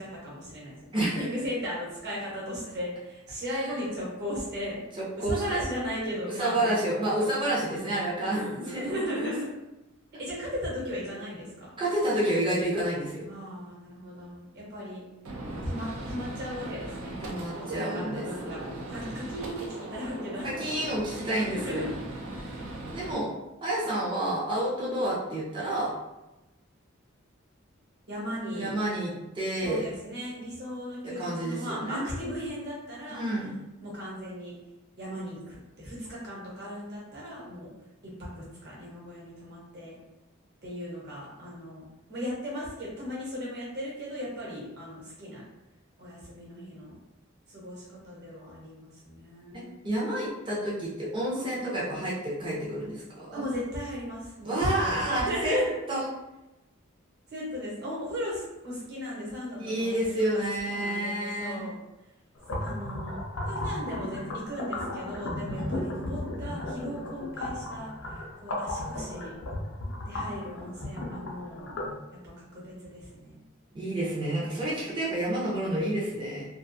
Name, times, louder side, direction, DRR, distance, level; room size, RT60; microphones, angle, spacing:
voice 1, 0.0-4.8 5.2-6.8 7.4-8.0 8.3-9.5 10.1-11.7 13.2-15.0 15.6-17.2 17.5-20.6 21.1-21.9 24.8-25.0 28.1-28.7 29.6-33.2 33.8-34.5 35.0-37.7 38.2-39.9 40.6-41.8 42.1-45.4 46.0-47.0 47.5-49.8 51.3-51.6 53.3-55.7 57.3-61.7 62.6-69.3 70.1-71.8 72.2-73.4 74.6-74.8, equal, 50° right, -6 dB, 1.0 m, -37 dB
voice 2, 0.9-1.3 3.5-3.6 5.0-5.6 6.4-8.9 11.8-13.2 17.2-18.5 20.4-21.9 22.9-23.3 23.6-25.9 28.5-29.9 31.2-32.1 33.1-33.6 49.5-53.4 54.4-55.6 55.9-56.0 59.6-61.6 65.5-65.9 73.7-76.4, right 1 dB, 25° right, -7 dB, 0.5 m, -29 dB
Gunshot gunfire, 15.2-23.1, right 1 dB, 80° right, 0.4 m, -39 dB
sound 1, 62.4-71.9, left 1 dB, 65° left, 0.5 m, -35 dB
2.4 x 2.2 x 2.6 m, 0.99 s
head